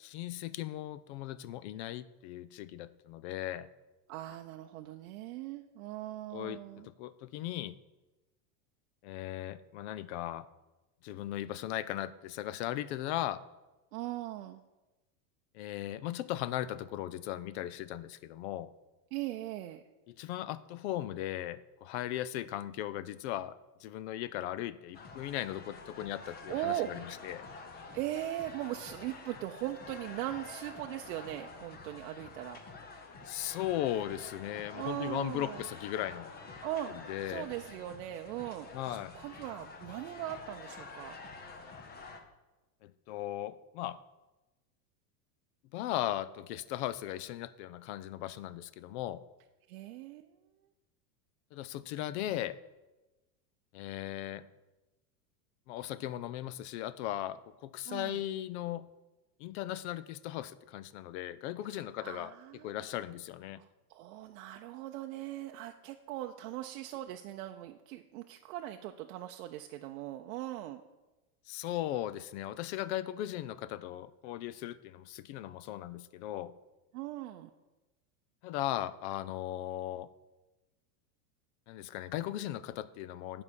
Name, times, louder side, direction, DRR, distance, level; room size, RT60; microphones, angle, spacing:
voice 1, 0.0-3.7 6.3-7.7 9.0-10.5 11.0-13.4 15.5-18.7 20.1-27.4 33.2-36.3 36.9-37.5 38.7-39.1 42.8-44.0 45.7-49.2 51.5-52.6 53.7-54.4 55.7-58.8 59.4-62.3 62.6-63.6 71.5-76.5 78.4-80.1 81.7-83.4, left 13 dB, 50° left, 17 dB, 0.4 m, -37 dB
voice 2, 4.1-6.9 13.9-14.6 19.1-19.8 26.2-26.9 27.9-32.6 33.0-33.1 34.7-35.7 36.6-36.9 37.2-41.1 49.7-50.3 57.9-58.2 61.6-63.0 63.6-70.8 76.9-77.5, right 14 dB, 60° right, 4 dB, 0.6 m, -40 dB
sound 1, 24.9-42.2, left 4 dB, 20° left, 0.8 m, -48 dB
9.5 x 4.9 x 6.8 m, 1.1 s
supercardioid pair, 150°, 47 cm